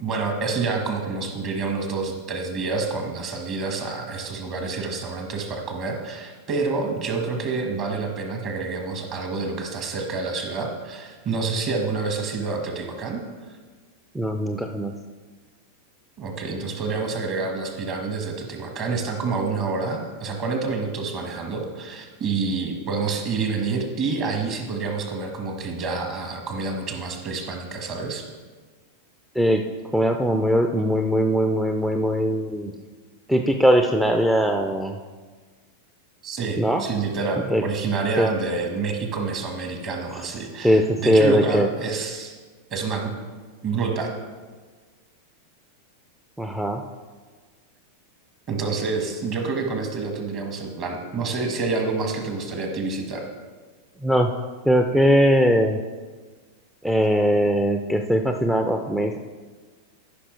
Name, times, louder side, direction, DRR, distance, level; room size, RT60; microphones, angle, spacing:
voice 1, 0.0-13.2 16.2-28.2 36.2-42.3 42.7-43.1 43.6-44.1 48.5-53.3, right 4 dB, 35° right, 3 dB, 1.5 m, -28 dB
voice 2, 14.1-14.9 29.4-29.6 29.9-32.7 33.3-35.0 36.6-36.8 37.5-37.6 38.2-38.3 40.6-41.7 46.4-46.8 54.0-54.3 54.6-55.8 56.8-59.2, equal, 5° right, 4 dB, 0.5 m, -20 dB
13.5 x 5.9 x 3.2 m, 1.4 s
figure-of-eight pair, 90°, 0 cm